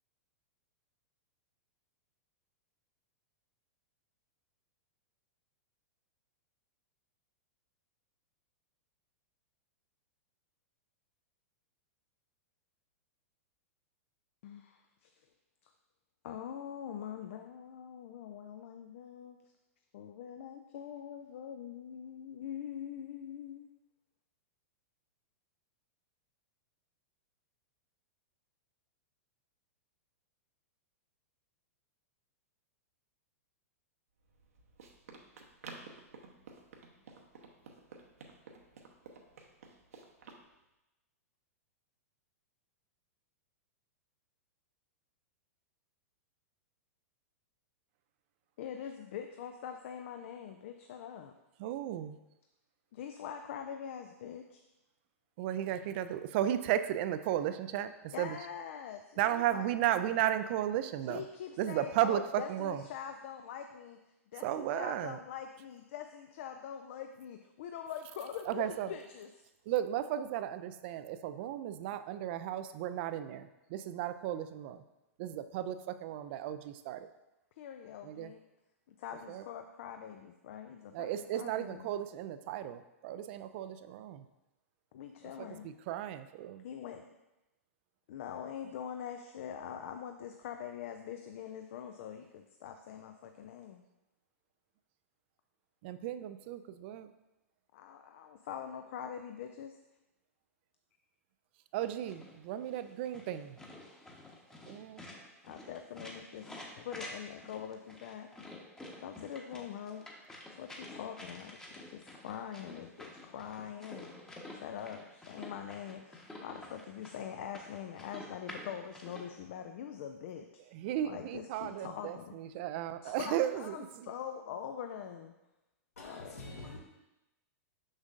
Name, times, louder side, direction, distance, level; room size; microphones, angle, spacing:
voice 1, 14.4-15.1 15.6-15.7 16.2-19.4 19.9-23.7 48.6-51.3 52.9-54.6 58.1-59.7 61.1-64.0 64.3-69.3 77.6-78.4 79.0-81.9 84.9-85.7 86.6-87.0 88.1-93.8 97.7-99.8 105.4-108.3 109.0-110.0 110.5-111.6 111.9-120.6 121.0-122.3 123.0-125.3 126.0-126.4, left 8 dB, 55° left, 0.4 m, -44 dB
Run, 34.2-40.4, right 4 dB, 70° right, 0.9 m, -53 dB
voice 2, 51.6-52.2 55.4-58.4 59.2-61.2 61.6-62.8 64.4-65.2 68.5-68.9 69.7-74.8 75.2-77.1 78.0-78.3 79.3-79.4 80.9-84.2 85.4-86.6 95.8-97.1 101.7-103.6 104.7-105.0 120.7-124.1, right 11 dB, 45° right, 0.4 m, -35 dB
sound 1, 101.8-119.2, left 1 dB, 10° left, 0.9 m, -50 dB
voice 3, 126.0-126.8, left 2 dB, 75° left, 1.6 m, -45 dB
6.3 x 6.1 x 2.5 m
figure-of-eight pair, 100°, 8 cm